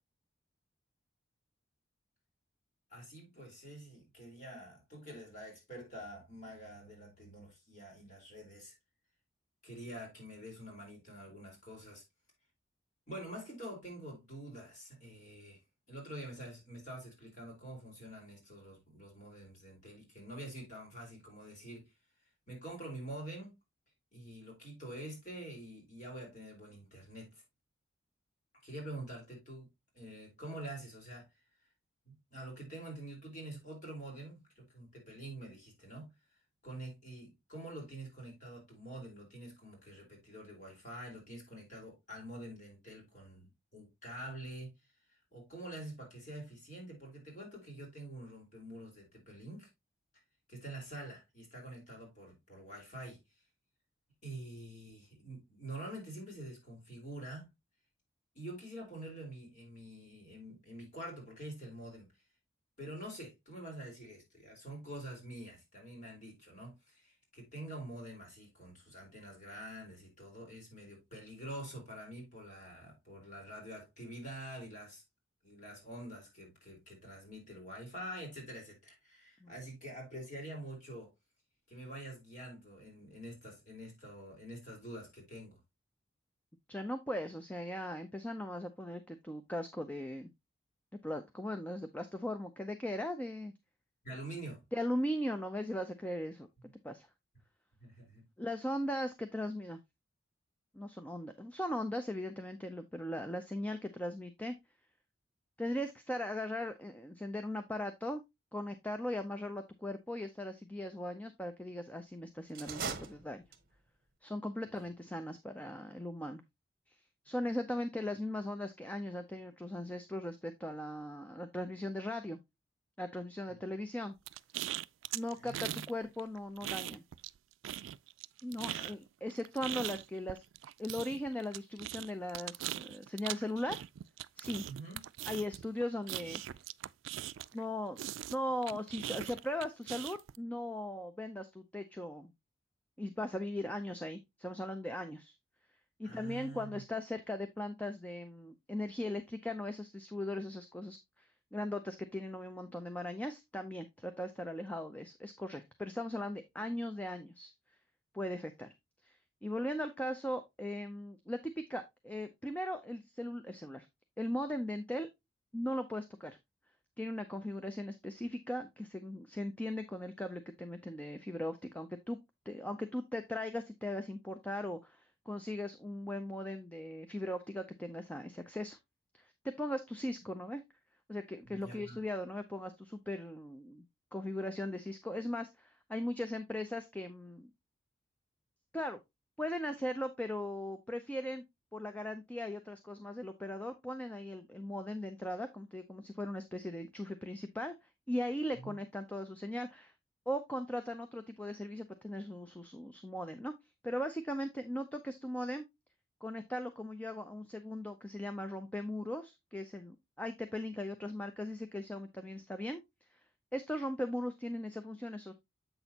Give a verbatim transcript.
Así pues, Ceci, quería, tú que eres la experta maga de la tecnología y las redes, quería que me des una manito en algunas cosas. Bueno, más que todo tengo dudas. Eh, el otro día me, estabas me estabas explicando cómo funcionan estos los, los módems de Entel y que no había sido tan fácil como decir, me compro mi módem y lo quito este y, y ya voy a tener buen internet. Quería preguntarte tú, eh, ¿cómo le haces? O sea, a lo que tengo entendido, tú tienes otro módem, creo que un T-P-Link me dijiste, ¿no? Conec- ¿Y cómo lo tienes conectado a tu módem? ¿Lo tienes como que repetidor de Wi-Fi? ¿Lo tienes conectado al módem de Entel con un cable? ¿O cómo le haces para que sea eficiente? Porque te cuento que yo tengo un rompemuros de T-P-Link que está en la sala y está conectado por, por Wi-Fi. Y normalmente siempre se desconfigura y yo quisiera ponerlo en mi, en mi, en en mi cuarto porque ahí está el módem. Pero no sé, tú me vas a decir esto, ya, son cosas mías y también me han dicho, ¿no? Que tenga un módem así con sus antenas grandes y todo es medio peligroso para mí por la, por la radioactividad y las, y las ondas que, que, que transmite el Wi-Fi, etcétera, etcétera. Así que apreciaría mucho que me vayas guiando en, en estas, en esto, en estas dudas que tengo. O sea, no puedes, o sea, ya empezó nomás a ponerte tu casco de, de pla- ¿cómo es? No es de plastoformo, ¿qué de qué era? De, De aluminio. de aluminio, no ves si vas a creer eso, ¿qué te pasa? Las ondas que transmiten, no son ondas, son ondas, evidentemente, lo- pero la, la señal que transmite, tendrías que estar, agarrar, eh, encender un aparato, conectarlo y amarrarlo a tu cuerpo y estar así días o años para que digas, así me está haciendo algún tipo de daño. Son Ya. completamente sanas para el humano. Son exactamente las mismas ondas que años han tenido nuestros ancestros respecto a la, la transmisión de radio, la transmisión de televisión. No capta tu cuerpo, no, no daña. No, eh, exceptuando las que las, el origen de la distribución de la eh, señal celular, sí. Ujú. Hay estudios donde no, no, si, si apruebas tu salud, no vendas tu techo y vas a vivir años ahí. Estamos hablando de años. Y también cuando Ah, estás cerca de plantas de mm, energía eléctrica, no esos distribuidores, esas cosas grandotas que tienen, ¿no?, un montón de marañas, también trata de estar alejado de eso. Es correcto. Pero estamos hablando de años de años. Puede afectar. Y volviendo al caso, em, la típica, eh, primero el, celu- el celular. El módem de Entel no lo puedes tocar. Tiene una configuración específica que se, se entiende con el cable que te meten de fibra óptica. Aunque tú te, aunque tú te traigas y te hagas importar o consigas un buen módem de fibra óptica que tenga esa- ese acceso. Te pongas tu Cisco, ¿no ve? O sea, que, que es lo que yo he ya. estudiado, no me pongas tu super mm, configuración de Cisco. Es más, hay muchas empresas que, mm, claro, pueden hacerlo, pero prefieren por la garantía y otras cosas más del operador, ponen ahí el, el módem de entrada, como te digo, como si fuera una especie de enchufe principal, y ahí le Ujú. conectan toda su señal o contratan otro tipo de servicio para tener su, su, su, su módem, ¿no? Pero básicamente no toques tu módem, conectarlo como yo hago a un segundo que se llama rompemuros, que es el I T P-Link, hay otras marcas, dice que el Xiaomi también está bien. Estos rompemuros tienen esa función, eso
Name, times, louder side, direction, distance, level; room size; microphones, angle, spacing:
voice 1, 2.9-8.7 9.6-12.0 13.1-15.6 15.9-21.9 22.5-23.5 24.1-27.4 28.6-29.7 29.9-31.3 32.0-36.1 36.6-44.7 45.3-49.7 50.5-53.2 54.2-57.5 58.3-62.1 62.8-75.0 75.4-81.1 81.7-85.6 94.0-94.6 96.6-96.7 97.8-98.2 123.5-123.6 125.4-125.8 128.5-128.9 134.7-135.0 146.0-146.8 181.5-182.0 198.5-198.7, right 1 dB, 40° left, 3.7 m, -47 dB
voice 2, 86.7-90.3 91.0-93.5 94.7-96.5 96.8-97.1 98.4-99.8 100.7-104.5 105.6-108.2 108.5-113.4 114.2-116.4 116.9-117.0 117.2-122.4 123.0-124.1 125.1-127.0 128.4-130.4 130.8-133.8 134.4-134.7 135.3-136.4 137.5-138.0 138.3-142.3 143.0-145.3 146.0-157.5 158.1-158.7 159.0-159.2 159.4-163.9 164.2-165.1 165.5-166.4 167.0-172.2 172.5-178.8 179.1-180.6 181.1-183.8 184.1-187.5 188.7-189.0 189.4-191.4 191.7-197.8 198.1-199.9 200.3-203.5 203.8-205.6 206.2-212.8 213.5-215.3, left 1 dB, 10° left, 0.5 m, -39 dB
FX kill switch single record, 112.5-113.9, right 5 dB, 50° right, 1.1 m, -41 dB
sound 1, 124.3-125.9 126.2-127.4 127.6-137.6 138.0-140.4, right 13 dB, 85° right, 0.3 m, -41 dB
7.9 x 6.2 x 2.8 m
head